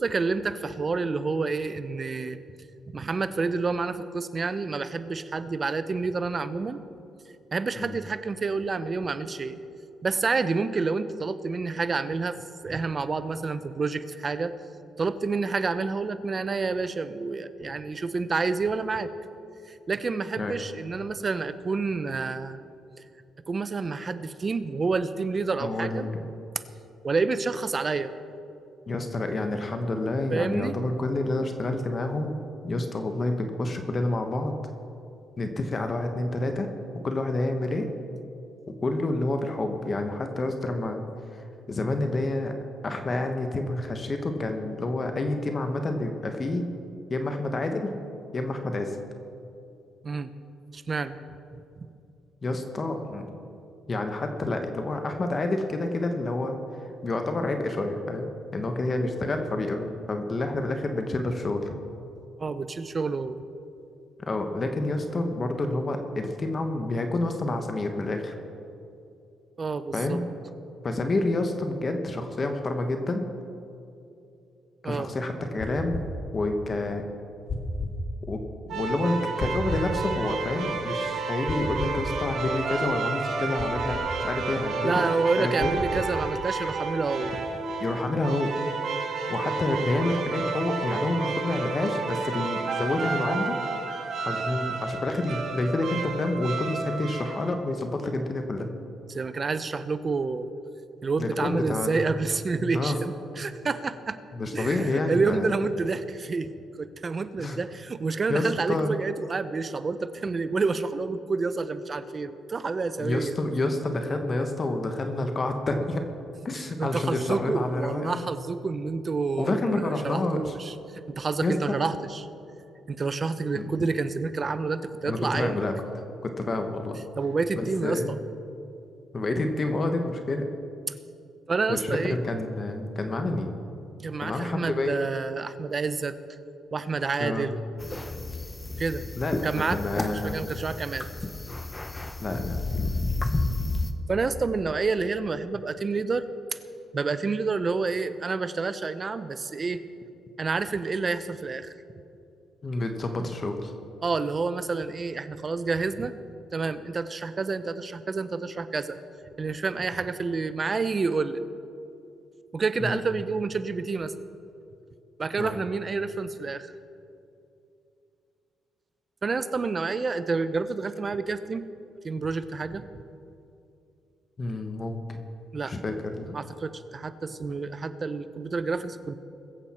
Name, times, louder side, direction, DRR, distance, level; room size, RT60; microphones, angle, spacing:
voice 1, 0.0-2.4 2.9-6.8 7.5-9.6 10.0-12.4 12.6-14.6 15.0-19.1 19.7-22.6 23.5-26.1 27.0-28.1 30.3-30.8 50.0-50.3 50.7-51.2 62.4-63.4 69.6-70.2 74.8-75.1 84.8-87.4 99.1-100.5 101.0-104.2 104.5-106.5 106.8-113.4 116.8-122.3 122.9-125.6 127.2-128.0 131.5-132.2 134.0-136.2 136.7-137.6 138.8-139.0 139.4-139.8 140.2-141.1 144.1-146.3 146.5-146.6 146.9-149.8 150.4-151.7 154.0-156.1 156.5-159.0 159.4-161.4 162.5-164.1 165.2-166.7 169.2-171.6 172.0-172.9 175.5-175.7 176.3-179.1, right 4 dB, 35° right, 12 dB, 0.7 m, -29 dB
voice 2, 25.6-26.2 28.9-32.4 32.6-34.5 35.4-36.7 37.0-37.9 38.7-41.0 41.3-42.5 42.8-46.6 47.1-47.9 48.3-49.0 52.4-53.3 53.9-56.6 57.0-61.7 64.2-68.3 69.9-70.2 70.8-73.2 74.8-76.0 76.3-77.0 78.3-78.4 78.7-85.0 85.4-85.7 87.8-88.5 89.3-93.6 93.8-94.0 94.2-98.7 101.2-102.0 102.6-103.0 104.3-105.5 107.4-107.6 108.3-108.9 113.0-116.0 116.4-118.2 119.4-120.5 121.4-121.8 123.5-123.7 125.0-125.7 126.2-127.0 127.5-128.2 129.1-130.5 131.7-133.6 134.2-134.9 137.2-137.5 139.2-140.5 142.2-143.1 152.6-153.7 162.8-163.0 165.4-165.6 174.4-175.2 175.7-176.4, left 2 dB, 35° left, 5 dB, 1.1 m, -28 dB
sound 1, 75.6-76.1 77.5-78.0 79.4-79.9 81.5-82.0 83.6-84.1 85.6-86.1, left 3 dB, 50° left, 1.7 m, -33 dB
Foreboding Interlude, 78.7-97.5, right 4 dB, 65° right, 2.0 m, -31 dB
sound 2, 137.8-143.9, left 2 dB, 20° left, 0.8 m, -31 dB
21.0 x 8.0 x 4.4 m, 2.6 s
cardioid pair, 90°, 0 cm